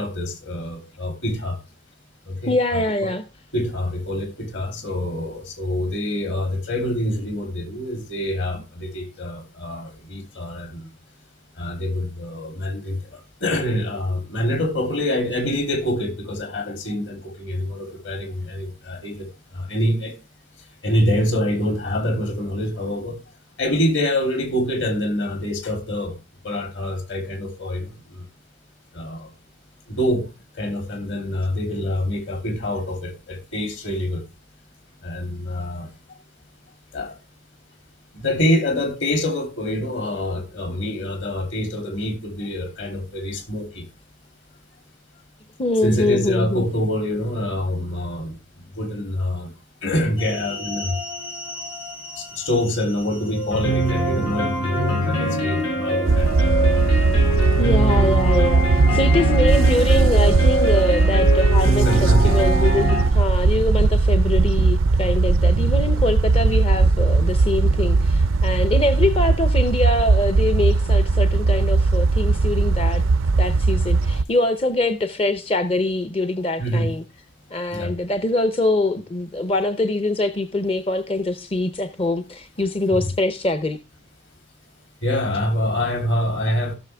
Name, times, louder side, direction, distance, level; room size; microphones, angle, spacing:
voice 1, 0.0-1.6 2.3-3.2 3.5-10.9 11.6-19.3 19.5-20.2 20.8-23.2 23.6-26.2 26.4-28.3 28.9-29.3 29.9-30.3 30.6-34.2 35.0-35.9 36.9-37.2 38.1-43.8 45.8-48.4 48.8-49.5 49.8-51.0 52.2-56.3 61.8-62.4 76.6-76.9 77.7-77.9 85.0-86.7, left 1 dB, 65° left, 3.4 m, -25 dB
voice 2, 2.5-3.2 45.6-46.7 57.6-73.0 73.4-77.0 77.5-83.8, left 2 dB, 30° left, 0.5 m, -23 dB
sound 1, 50.2-63.0, right 1 dB, 85° left, 6.7 m, -25 dB
sound 2, 56.0-74.2, right 3 dB, 80° right, 0.5 m, -18 dB
16.0 x 6.6 x 3.4 m
head